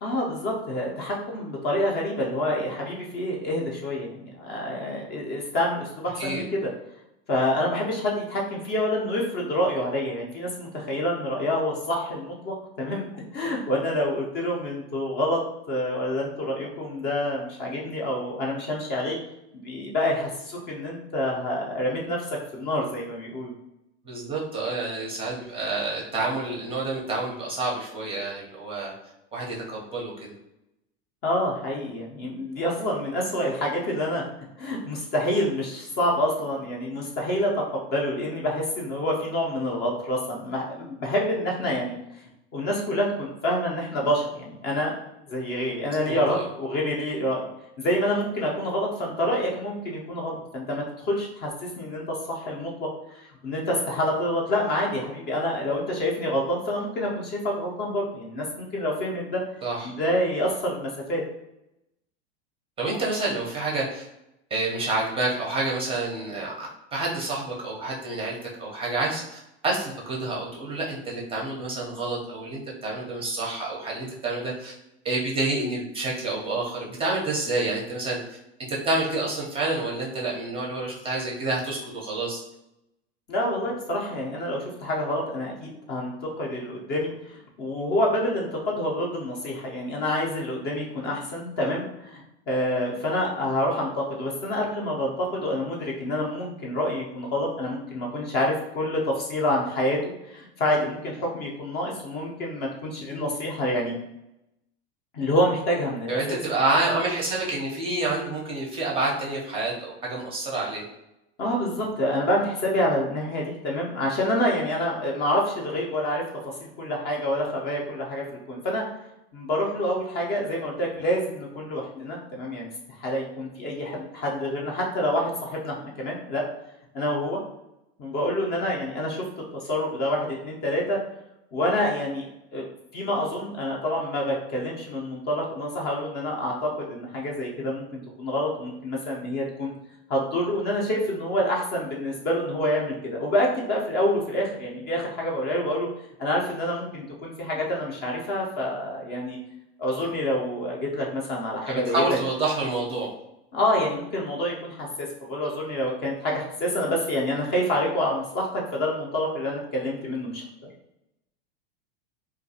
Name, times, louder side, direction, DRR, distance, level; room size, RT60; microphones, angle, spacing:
voice 1, 0.0-6.7 7.3-13.1 13.3-15.4 15.7-19.2 19.5-23.5 31.2-34.2 34.6-41.9 42.5-44.9 45.3-47.4 47.8-51.5 51.8-59.4 59.8-61.2 83.3-100.0 100.3-103.9 105.1-106.4 111.4-116.2 116.6-118.8 119.3-126.5 126.9-127.4 128.0-129.2 129.5-131.0 131.5-132.2 132.5-132.6 132.9-139.7 140.1-145.9 146.2-149.4 149.8-152.0 153.5-160.4, left 1 dB, 30° left, -2 dB, 0.5 m, -27 dB
voice 2, 24.0-28.9 29.3-30.3 46.1-46.5 59.6-59.9 62.8-64.0 64.5-74.7 75.0-78.2 78.7-82.4 106.1-110.8 151.7-153.1, right 2 dB, 15° right, -3 dB, 0.5 m, -28 dB
2.3 x 2.2 x 2.7 m, 0.86 s
hypercardioid pair, 120°, 33 cm